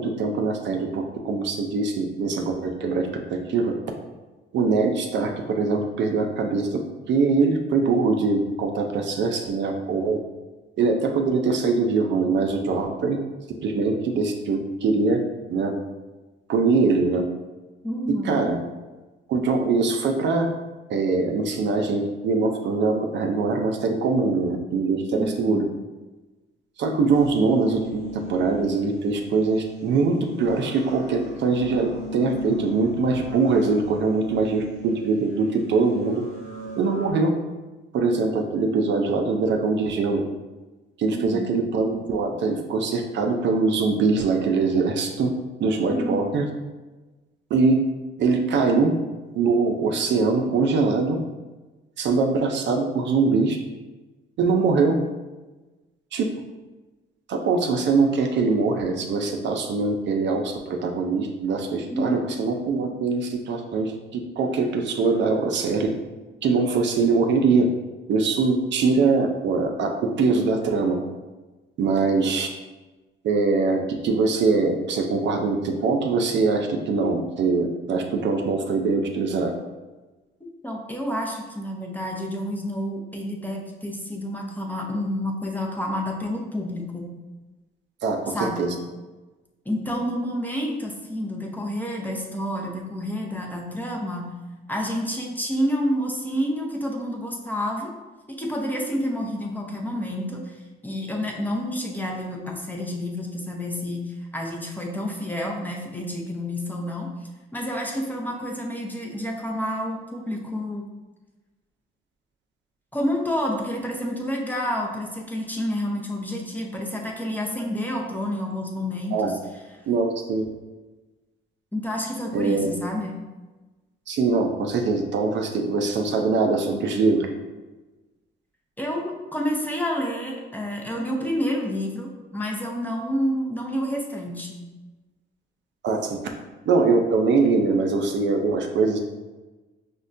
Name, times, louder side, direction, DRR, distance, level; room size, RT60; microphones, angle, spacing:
voice 1, 0.0-3.1 3.5-3.7 4.5-6.8 7.1-10.2 10.8-13.2 13.6-15.2 15.5-15.7 16.5-17.2 18.2-18.6 19.3-20.5 20.9-25.6 26.8-27.8 28.3-36.2 36.8-37.3 37.9-40.2 41.0-45.3 45.6-46.4 47.5-47.8 48.2-48.9 49.3-51.2 52.0-53.6 54.4-55.0 56.1-56.3 57.3-65.9 66.4-67.7 68.1-71.0 71.8-72.5 73.2-79.5 88.0-88.2 88.6-88.7 119.1-119.3 119.9-120.5 122.3-122.7 124.1-127.3 135.8-136.2 136.7-139.0, right 4 dB, 65° right, 3 dB, 0.5 m, -22 dB
voice 2, 17.8-18.4 25.2-25.6 41.1-41.5 45.9-46.2 61.9-62.2 80.6-87.1 88.3-88.7 89.7-94.3 94.7-97.9 98.3-107.1 107.5-110.9 112.9-119.4 121.7-123.2 128.8-134.6, equal, 10° left, 0 dB, 0.6 m, -29 dB
sound 1, 27.1-37.1, equal, 90° left, 1.3 m, -38 dB
5.1 x 2.1 x 2.5 m, 1.2 s
cardioid pair, 90°, 20 cm